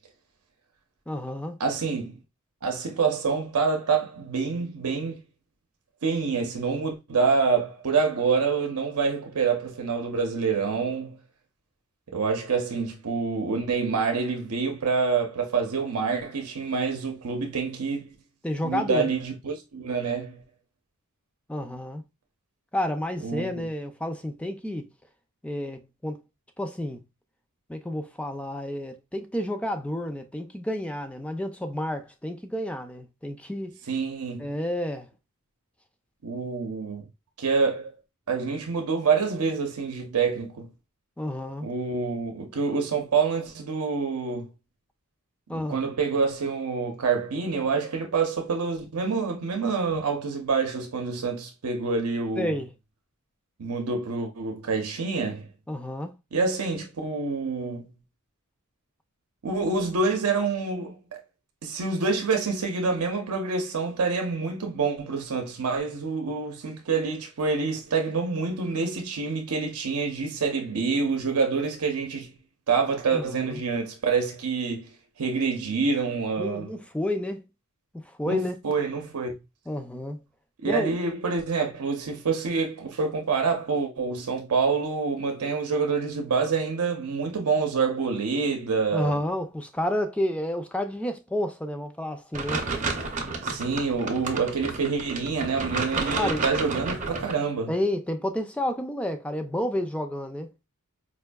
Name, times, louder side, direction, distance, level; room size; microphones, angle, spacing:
voice 1, 1.1-1.6 18.4-19.1 21.5-22.0 22.7-24.9 25.4-26.2 26.6-27.0 27.7-33.8 34.4-35.1 41.2-41.7 45.5-45.8 52.4-52.7 55.7-56.1 73.1-73.6 76.4-77.4 77.9-78.5 79.7-80.2 80.6-81.0 88.9-92.7 96.2-96.5 97.7-100.5, left 1 dB, 5° left, 0.4 m, -30 dB
voice 2, 1.6-2.2 2.6-5.2 6.0-11.2 12.1-18.1 18.6-20.4 23.2-23.6 33.9-34.5 36.2-37.0 37.4-37.9 38.3-40.7 41.6-44.5 45.5-52.6 53.6-55.5 56.3-57.9 59.4-61.0 61.6-72.3 72.7-74.9 75.2-76.7 78.3-79.3 80.6-89.2 93.4-97.7, right 4 dB, 80° right, 0.7 m, -27 dB
sound 1, 92.3-97.3, right 3 dB, 35° right, 0.6 m, -31 dB
4.5 x 2.6 x 2.3 m
head